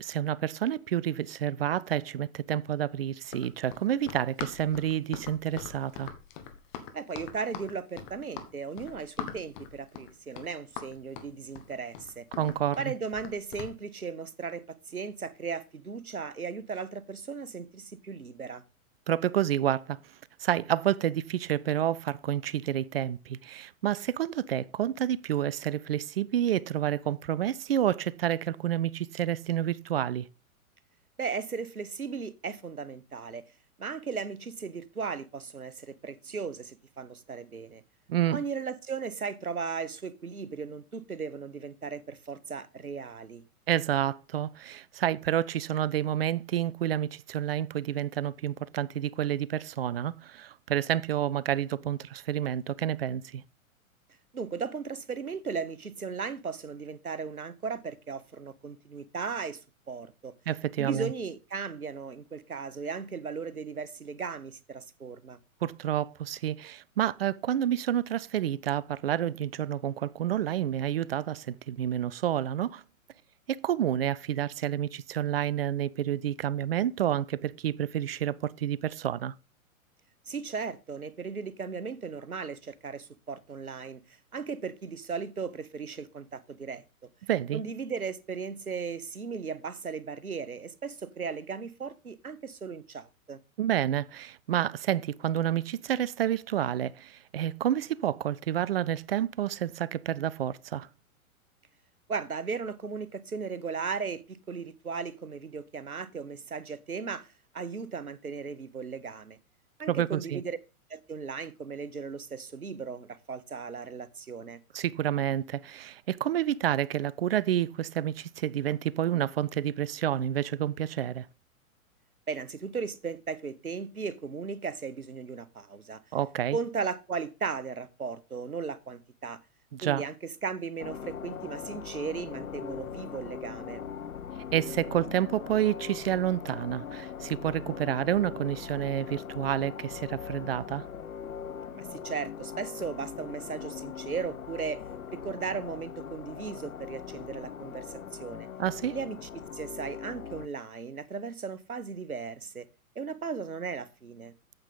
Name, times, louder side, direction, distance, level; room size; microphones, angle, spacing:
voice 1, 0.0-6.1 12.4-12.9 19.1-20.0 20.4-30.3 38.1-38.4 43.7-53.4 60.5-61.1 65.6-72.8 73.5-79.3 87.3-87.6 93.6-100.9 109.9-110.4 114.7-121.3 126.1-126.6 129.7-130.1 134.5-140.9 148.6-149.0, right 11 dB, 45° right, 0.5 m, -29 dB
Run, 3.2-13.8, left 8 dB, 35° left, 1.4 m, -42 dB
voice 2, 6.9-12.3 12.8-18.6 31.2-33.4 33.8-37.8 38.3-43.4 54.3-60.3 60.8-65.4 80.3-86.8 87.5-93.4 102.1-109.4 109.8-110.6 110.9-114.6 122.3-126.0 126.5-129.4 129.8-133.8 141.7-144.8 145.1-148.5 148.9-152.7 153.0-154.3, right 5 dB, 85° right, 0.9 m, -36 dB
sound 1, 130.8-150.5, left 8 dB, 75° left, 0.7 m, -41 dB
8.9 x 8.0 x 3.8 m
figure-of-eight pair, 110°, 42 cm